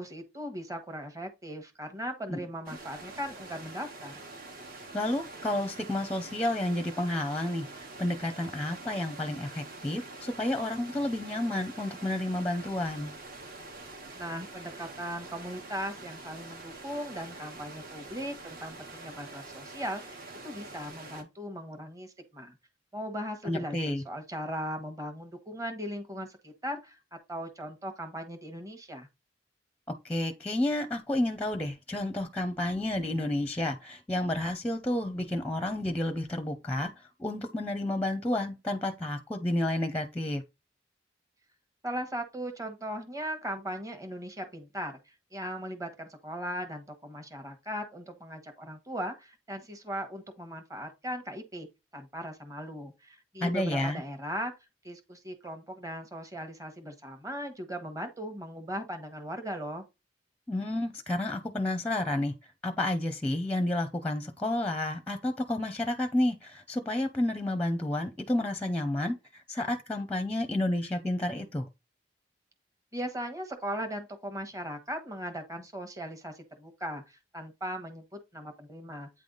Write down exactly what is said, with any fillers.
itu bisa kurang efektif karena Hmm. penerima manfaatnya kan enggan mendaftar. Lalu kalau stigma sosial yang jadi penghalang nih, pendekatan apa yang paling efektif supaya orang tuh lebih nyaman untuk menerima bantuan? Nah, pendekatan komunitas yang saling mendukung dan kampanye publik tentang pentingnya bantuan sosial itu bisa membantu mengurangi stigma. Mau bahas lebih Mengerti? lanjut soal cara membangun dukungan di lingkungan sekitar atau contoh kampanye di Indonesia? Oke, kayaknya aku ingin tahu deh contoh kampanye di Indonesia yang berhasil tuh bikin orang jadi lebih terbuka untuk menerima bantuan tanpa takut dinilai negatif. Salah satu contohnya kampanye Indonesia Pintar yang melibatkan sekolah dan tokoh masyarakat untuk mengajak orang tua dan siswa untuk memanfaatkan K I P tanpa rasa malu. Di Ada beberapa ya? daerah, diskusi kelompok dan sosialisasi bersama juga membantu mengubah pandangan warga loh. Hmm, sekarang aku penasaran nih, apa aja sih yang dilakukan sekolah atau tokoh masyarakat nih supaya penerima bantuan itu merasa nyaman saat kampanye Indonesia Pintar itu? Biasanya sekolah dan tokoh masyarakat mengadakan sosialisasi terbuka tanpa menyebut nama penerima.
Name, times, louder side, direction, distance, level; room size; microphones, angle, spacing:
voice 1, 0.0-4.2 14.1-20.2 20.4-22.5 22.9-27.0 27.3-29.1 41.8-44.9 45.3-51.7 51.9-54.5 54.8-59.8 72.9-79.1, equal, 20° right, 1.3 m, -38 dB
sound 1, 2.7-21.2, right 3 dB, 50° right, 1.5 m, -46 dB
voice 2, 4.9-13.1 23.4-24.0 29.9-36.9 37.2-40.4 53.4-54.0 60.5-62.3 62.6-71.7, left 1 dB, 5° left, 0.7 m, -30 dB
8.8 x 3.4 x 3.9 m
head